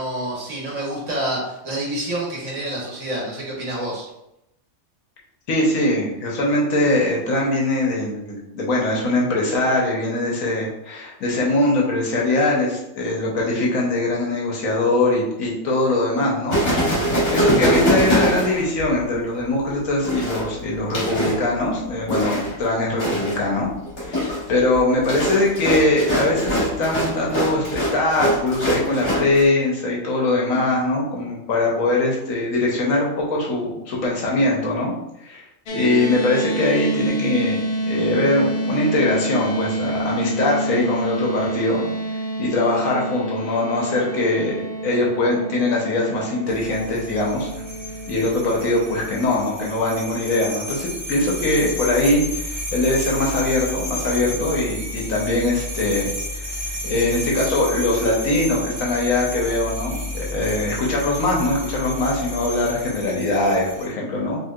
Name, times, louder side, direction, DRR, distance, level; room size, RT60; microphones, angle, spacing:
voice 1, 0.0-4.1, right 1 dB, 65° right, -3 dB, 1.6 m, -28 dB
voice 2, 5.5-16.6 17.0-23.7 24.0-34.9 35.2-35.4 35.7-41.9 42.4-47.5 48.1-64.4, left 2 dB, 80° left, -3 dB, 1.4 m, -22 dB
sound 1, 16.5-19.1 20.0-21.4 22.1-22.6 23.0-23.4 23.8-29.4, equal, 45° left, 1.7 m, -23 dB
sound 2, 35.7-50.1, right 2 dB, 65° left, 0.6 m, -28 dB
sound 3, 46.5-63.9, left 1 dB, 30° right, 0.8 m, -32 dB
4.4 x 3.4 x 2.5 m, 0.83 s
omnidirectional pair, 1.4 m